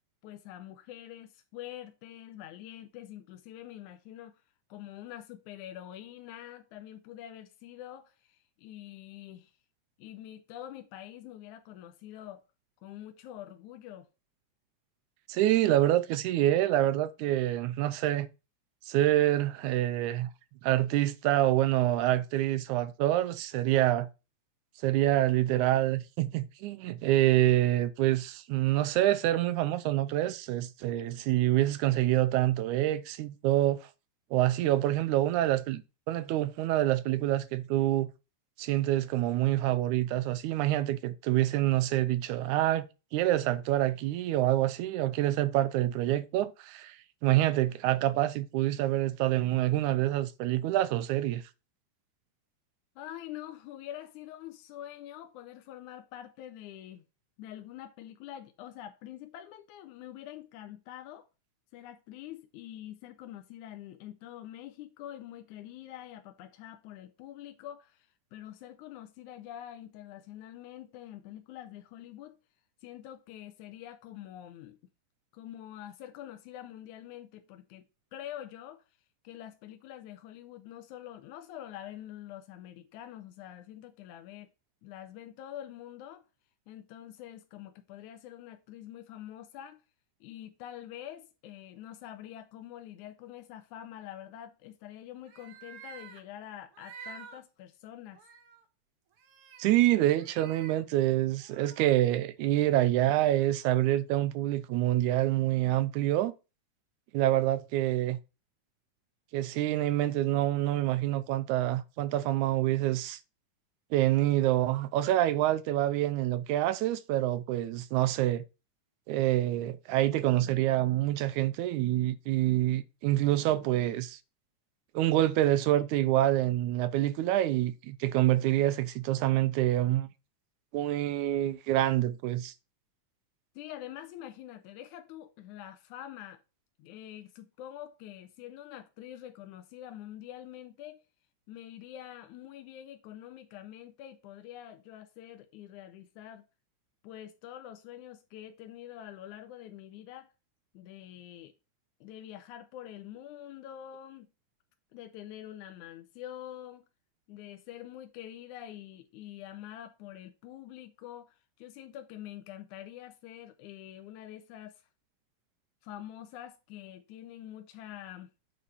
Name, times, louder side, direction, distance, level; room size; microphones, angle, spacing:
voice 1, 0.2-4.4 4.7-9.5 10.0-12.4 12.8-14.1 53.0-57.0 57.4-61.3 61.7-72.4 72.8-74.8 75.3-78.8 79.2-84.5 84.8-86.2 86.7-89.8 90.2-98.2 133.6-136.4 136.8-141.0 141.5-146.5 147.0-150.3 150.7-151.5 152.0-154.3 154.9-156.8 157.3-164.8 165.8-168.3, left 12 dB, 80° left, 2.1 m, -46 dB
voice 2, 15.3-18.3 18.9-20.3 20.6-24.1 24.8-33.8 34.3-35.8 36.1-38.1 38.6-42.9 43.1-47.0 47.2-51.4 99.6-106.3 107.1-108.2 109.3-113.2 113.9-118.4 119.1-124.2 125.0-130.1 130.7-132.5, right 14 dB, 85° right, 2.0 m, -26 dB
sound 1, 95.3-96.2 96.7-97.4 97.8-97.9 98.1-98.6 99.2-99.7 100.2-100.8 101.4-102.0 102.9-103.4, right 7 dB, 60° right, 1.7 m, -49 dB
8.3 x 4.0 x 5.5 m
omnidirectional pair, 3.5 m